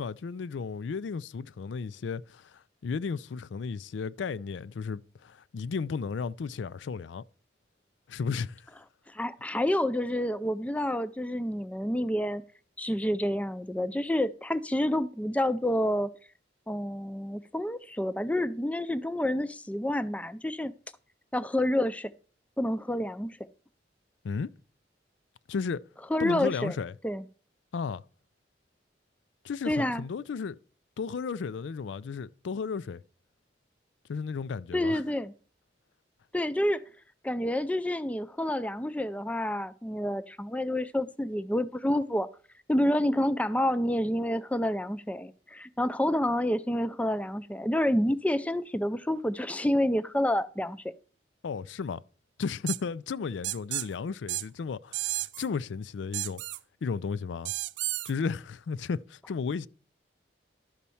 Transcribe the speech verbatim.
啊，就是那种约定俗成的一些约定俗成的一些概念，就是一定不能让肚脐眼儿受凉，是不是？还还有就是，我不知道，就是你们那边是不是这个样子的？就是它其实都不叫做，嗯，风俗了吧？就是应该是中国人的习惯吧，就是要喝热水，不能喝凉水。嗯，就是喝不能喝热水，凉水对啊，就是很很对的啊，多就是多喝热水的那种嘛，就是多喝热水，就是那种感觉嘛。对对对对，就是感觉就是你喝了凉水的话，你的肠胃就会受刺激，你就会不舒服。就比如说你可能感冒，你也是因为喝了凉水，然后头疼也是因为喝了凉水，就是一切身体的不舒服，就是因为你喝了凉水。哦，是吗？就是这么严重，就是凉水是这么这么神奇的一种一种东西吗？就是这这么危险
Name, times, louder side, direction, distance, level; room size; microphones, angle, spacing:
voice 1, 0.0-7.2 8.1-8.6 24.2-24.5 25.5-25.8 26.2-26.9 27.7-28.0 29.4-30.6 31.0-33.0 34.1-35.0 51.4-52.0 52.4-56.4 56.8-57.5 58.1-59.7, left 5 dB, 85° left, 0.4 m, -34 dB
voice 2, 9.1-12.4 12.8-16.1 16.7-20.7 21.3-22.1 22.6-23.4 26.1-26.7 27.0-27.2 29.6-30.0 34.7-35.3 36.3-36.8 37.2-42.3 42.7-50.8, left 1 dB, 10° left, 0.4 m, -28 dB
sound 1, 52.7-52.8 53.4-53.9 54.3-54.4 54.9-55.5 56.1-56.6 57.5-58.1, right 16 dB, 75° right, 0.4 m, -32 dB
12.0 x 4.2 x 7.0 m
head